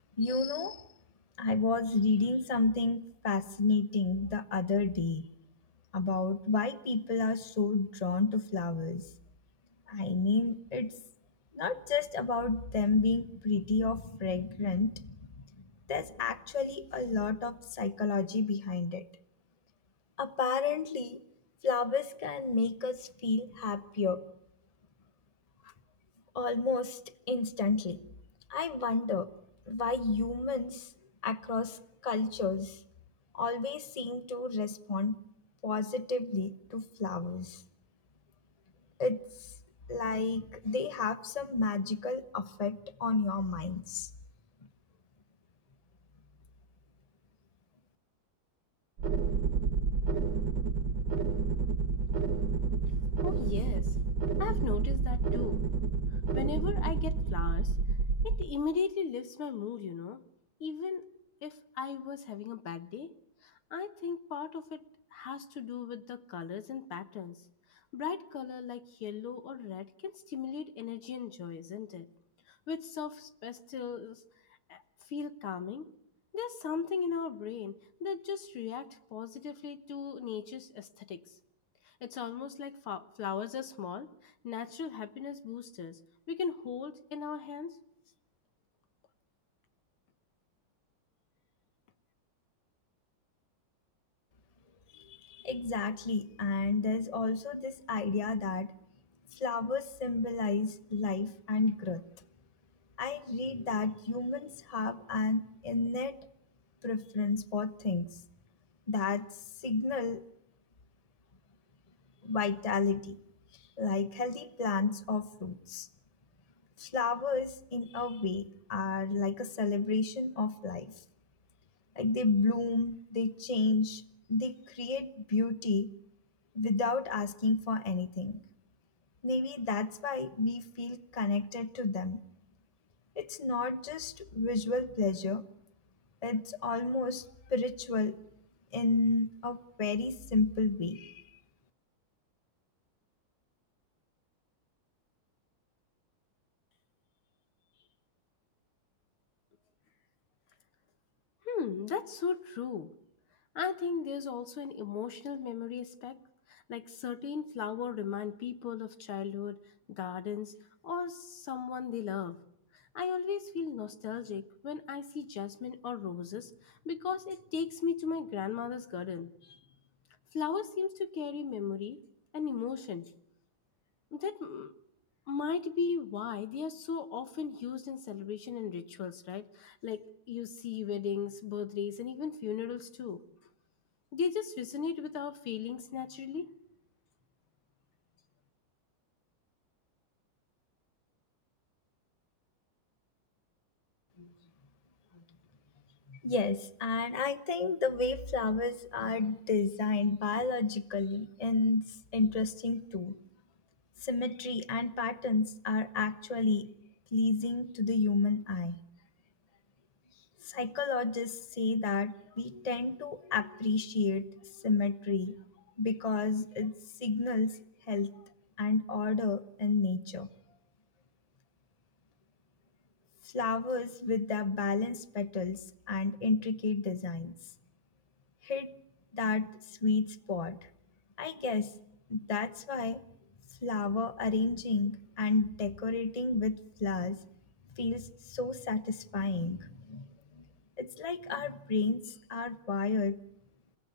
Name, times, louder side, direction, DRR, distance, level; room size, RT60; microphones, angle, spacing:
voice 1, 0.2-0.8 1.4-5.2 5.9-9.0 9.9-10.9 11.5-15.2 15.6-19.0 20.2-21.2 21.6-24.2 25.6-25.7 26.3-27.0 27.3-28.0 28.5-29.3 29.7-30.9 31.2-32.8 33.3-35.2 35.6-37.6 39.0-39.5 39.9-44.1 94.9-98.7 99.3-102.0 103.0-106.2 106.8-108.1 108.9-109.3 109.6-110.2 112.2-113.2 113.8-115.9 116.8-120.9 122.0-124.0 124.3-125.9 126.5-128.4 129.2-132.2 133.2-135.4 136.2-138.2 138.7-141.2 194.2-194.3 195.1-195.2 196.1-203.2 204.0-206.7 207.1-208.8 210.4-215.4 215.8-217.6 217.9-218.2 218.6-220.3 223.2-227.3 228.4-228.7 229.1-230.7 231.2-231.7 232.1-233.0 233.6-237.2 237.8-240.1 240.3-240.4 240.8-243.1, left 3 dB, 30° left, 12 dB, 0.8 m, -31 dB
sound 1, 49.0-58.4, right 5 dB, 60° right, 1.8 m, -30 dB
voice 2, 53.2-53.9 54.4-55.6 56.3-57.7 58.2-60.2 60.6-61.0 61.4-63.1 63.7-64.8 65.1-67.4 67.9-72.1 72.7-74.2 74.7-74.8 75.1-75.9 76.3-77.8 78.0-81.2 82.0-84.1 84.4-86.0 86.3-87.8 151.5-152.9 153.6-156.2 156.5-159.6 160.0-160.5 160.8-162.4 163.0-166.5 166.9-169.6 170.3-172.0 172.3-173.1 174.1-174.7 175.3-180.0 180.3-183.2 184.1-186.5, left 6 dB, 90° left, 11 dB, 2.2 m, -37 dB
28.5 x 17.0 x 9.6 m, 0.76 s
omnidirectional pair, 2.3 m